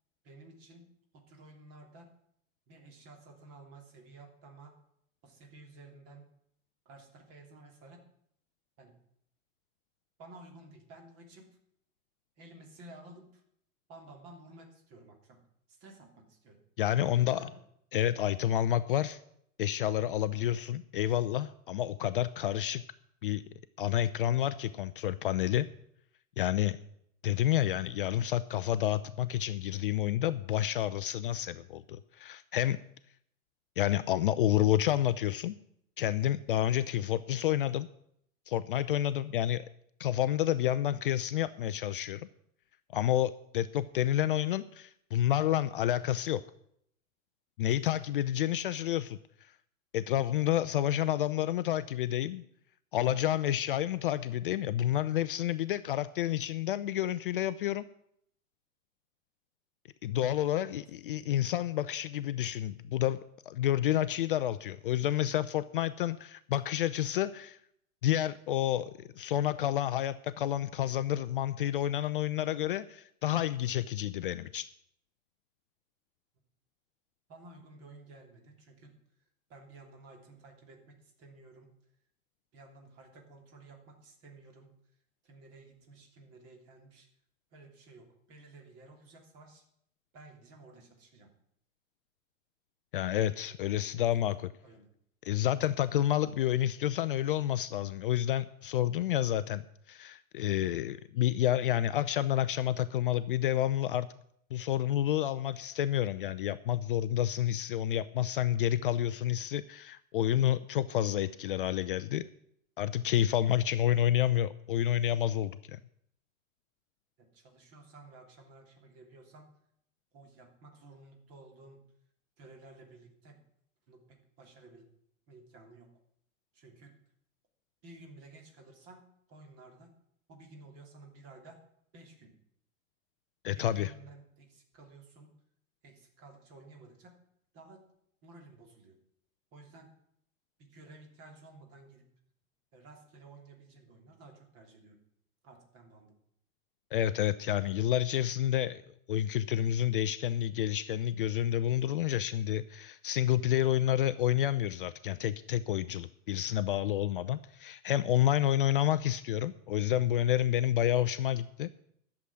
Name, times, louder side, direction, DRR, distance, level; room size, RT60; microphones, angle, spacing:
voice 1, 0.2-0.9 1.1-2.1 2.7-4.7 5.2-6.3 6.8-8.0 8.8-9.0 10.2-11.5 12.4-13.4 13.9-15.4 15.7-16.6 17.0-17.6 48.4-48.5 60.6-60.8 77.3-79.0 79.5-81.7 82.5-84.7 85.2-87.1 87.5-89.6 90.1-91.3 93.6-94.9 100.5-100.7 117.2-119.5 120.1-121.8 122.4-123.4 123.9-124.9 125.3-125.9 126.5-126.9 127.8-129.0 129.3-129.9 130.3-131.6 131.9-132.4 133.5-135.3 135.8-137.2 137.5-137.8 138.2-139.0 139.5-139.9 140.6-142.1 142.7-145.0 145.4-146.1, right 2 dB, 35° right, 3 dB, 3.1 m, -54 dB
voice 2, 16.8-17.5 17.9-19.2 19.6-22.8 23.2-23.4 23.8-25.7 26.4-26.8 27.2-32.8 33.8-35.6 36.0-37.9 38.5-39.6 40.0-42.3 42.9-46.4 47.6-49.5 49.9-52.4 52.9-57.8 60.0-63.2 63.5-67.6 68.0-74.7 92.9-94.5 95.2-99.6 99.9-104.1 104.5-112.3 112.8-115.8 133.4-133.9 146.9-148.8 149.1-161.7, left 12 dB, 40° left, 14 dB, 0.4 m, -29 dB
11.0 x 7.1 x 9.6 m, 0.71 s
figure-of-eight pair, 95°, 41 cm